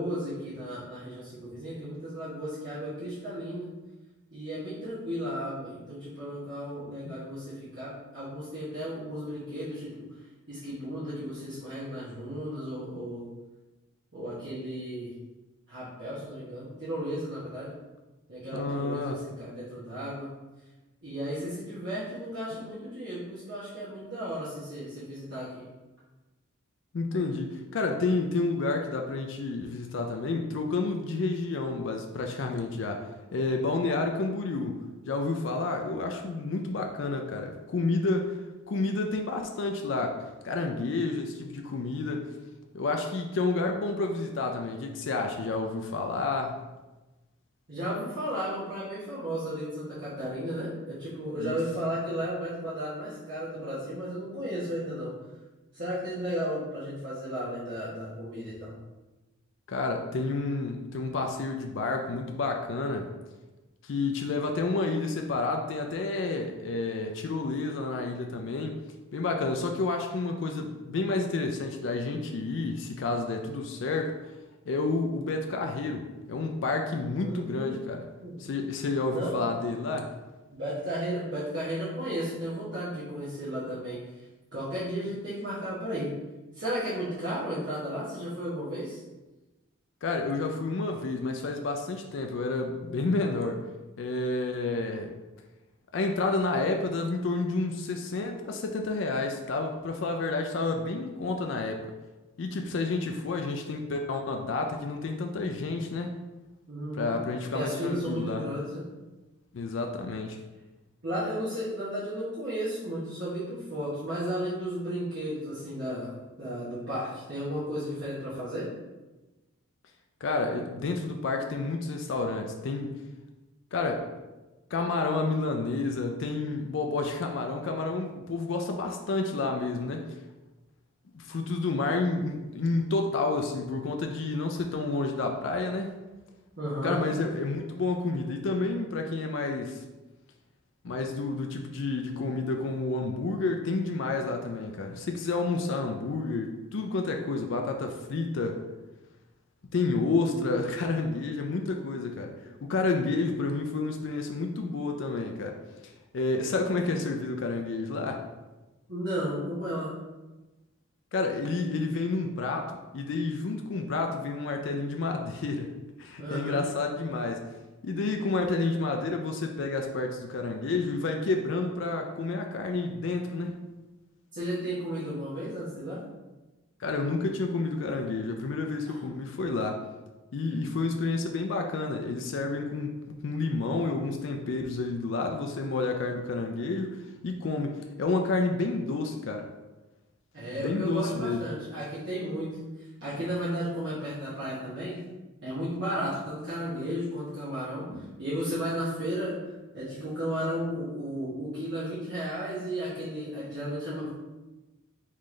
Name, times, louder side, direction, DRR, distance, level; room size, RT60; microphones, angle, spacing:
voice 1, 0.0-3.7 4.3-9.9 10.5-13.2 14.1-15.1 15.7-17.7 18.3-20.3 21.0-25.6 47.7-55.3 55.7-58.7 77.2-77.9 78.2-78.5 79.1-79.5 80.5-84.2 84.5-86.1 86.5-89.0 106.7-107.2 107.5-108.9 111.0-116.1 116.4-118.7 131.7-132.0 136.6-137.0 150.2-150.5 158.9-159.9 166.2-166.6 174.3-176.0 178.9-179.0 180.5-180.8 190.3-192.5 192.8-195.0 195.4-199.3 199.7-204.1, equal, 55° right, -11 dB, 1.2 m, -34 dB
voice 2, 18.5-19.2 26.9-38.4 38.7-42.3 42.7-46.6 51.4-51.6 59.7-63.1 63.8-68.7 69.1-74.3 74.7-78.1 78.4-80.1 90.0-93.6 94.0-95.1 95.9-101.8 102.4-106.1 107.0-108.5 109.5-110.4 120.2-122.9 123.7-124.0 124.7-130.0 131.1-135.9 136.8-139.8 140.8-148.6 149.7-152.3 152.6-155.5 155.8-158.2 161.1-167.4 167.8-173.5 176.8-179.8 180.3-189.5 190.6-191.4, left 3 dB, 65° left, 3 dB, 0.4 m, -30 dB
3.8 x 3.2 x 3.7 m, 1.1 s
head